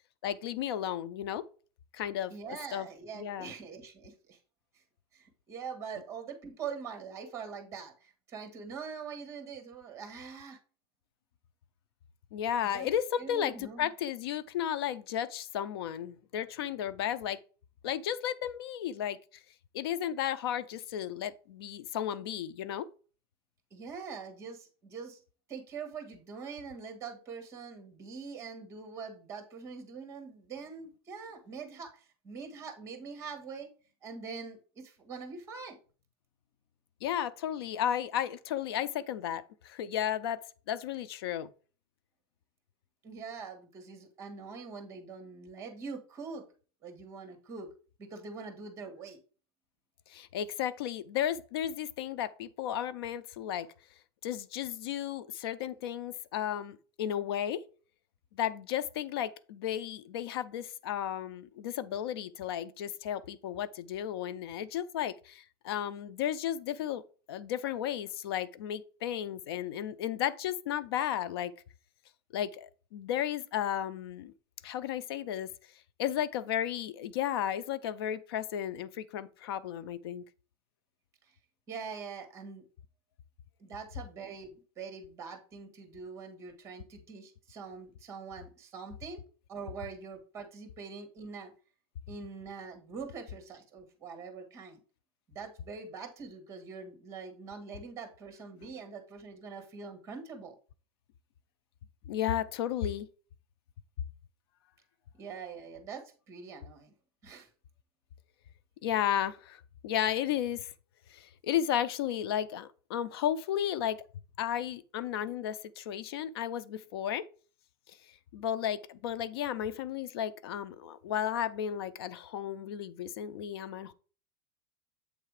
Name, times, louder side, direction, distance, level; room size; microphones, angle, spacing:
voice 1, 0.2-1.4 1.9-2.9 3.2-3.5 12.3-17.4 17.8-19.2 19.7-22.9 37.0-40.4 40.7-41.5 50.1-53.7 54.2-57.6 58.3-67.0 67.3-71.5 72.3-74.3 74.6-75.5 76.0-80.2 102.1-103.1 108.8-110.7 111.1-114.0 114.4-117.2 118.3-123.9, left 10 dB, 75° left, 0.5 m, -34 dB
voice 2, 2.3-4.4 4.7-4.8 5.1-10.6 12.6-12.9 13.1-13.9 23.7-25.2 25.5-33.7 34.0-35.8 43.0-46.4 46.8-47.7 48.0-49.2 81.2-81.4 81.7-82.6 83.6-89.2 89.5-91.5 92.1-94.8 95.3-100.5 105.2-106.9 107.2-107.5, right 5 dB, 20° right, 1.8 m, -44 dB
8.2 x 3.3 x 4.8 m
supercardioid pair, 155°, 13 cm